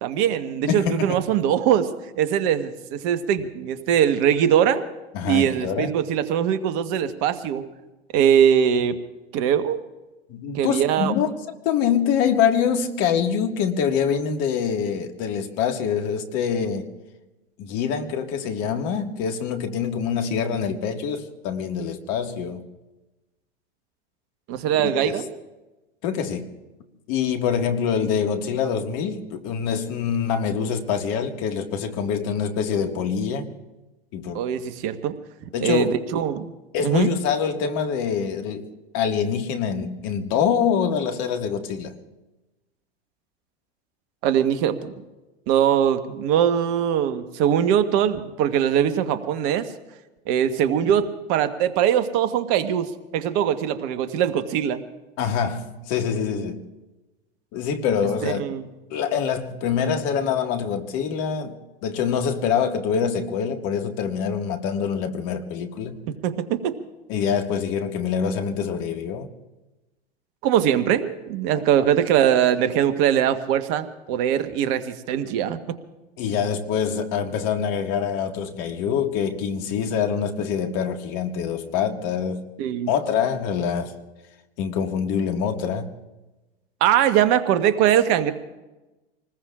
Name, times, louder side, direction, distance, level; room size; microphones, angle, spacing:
voice 1, 0.0-1.9 2.2-4.8 5.2-7.7 8.1-9.0 9.3-9.8 10.5-11.1 24.5-25.3 34.3-35.2 35.6-36.5 36.8-37.1 44.2-44.9 45.5-49.7 50.3-54.8 58.2-58.7 66.1-66.8 70.4-75.8 82.6-82.9 86.8-88.3, right 9 dB, 50° right, 1.3 m, -21 dB
voice 2, 0.7-1.2 5.1-5.9 10.3-11.3 11.6-16.9 17.6-22.6 24.8-25.1 26.0-26.5 27.1-33.5 34.1-34.5 35.5-36.0 36.7-38.7 38.9-42.0 55.2-56.6 57.5-58.4 58.9-66.0 67.1-69.3 71.5-71.9 76.2-82.4 82.9-83.9 84.6-85.9, left 7 dB, 50° left, 1.8 m, -25 dB
27.0 x 20.0 x 2.5 m
hypercardioid pair, 90°, 30 cm